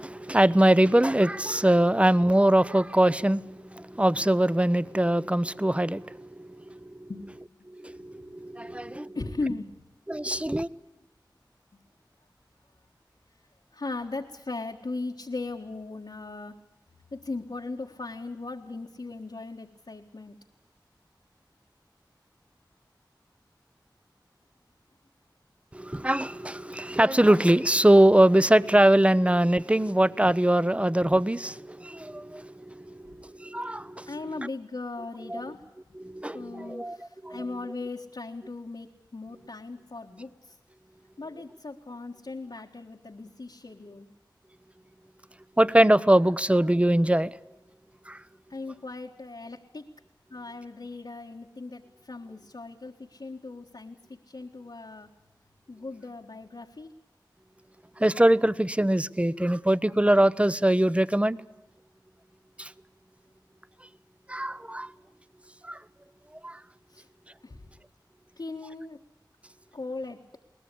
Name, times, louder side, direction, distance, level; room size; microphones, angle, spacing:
voice 1, 0.0-7.1 7.7-9.2 10.1-10.7 25.7-34.5 35.2-35.4 36.0-37.8 45.6-47.4 48.1-48.2 58.0-61.4 62.6-62.7 64.3-64.9 65.6-65.8 66.4-66.6, right 1 dB, 15° right, 0.7 m, -23 dB
voice 2, 8.9-9.7 13.7-16.5 17.1-20.3 34.1-35.7 36.3-40.6 41.2-44.1 48.5-49.8 50.3-55.1 55.7-56.9 66.9-67.1 67.4-67.6 68.4-69.0 69.7-70.2, left 3 dB, 75° left, 1.6 m, -38 dB
22.0 x 19.5 x 8.6 m
wide cardioid pair, 45°, 8 cm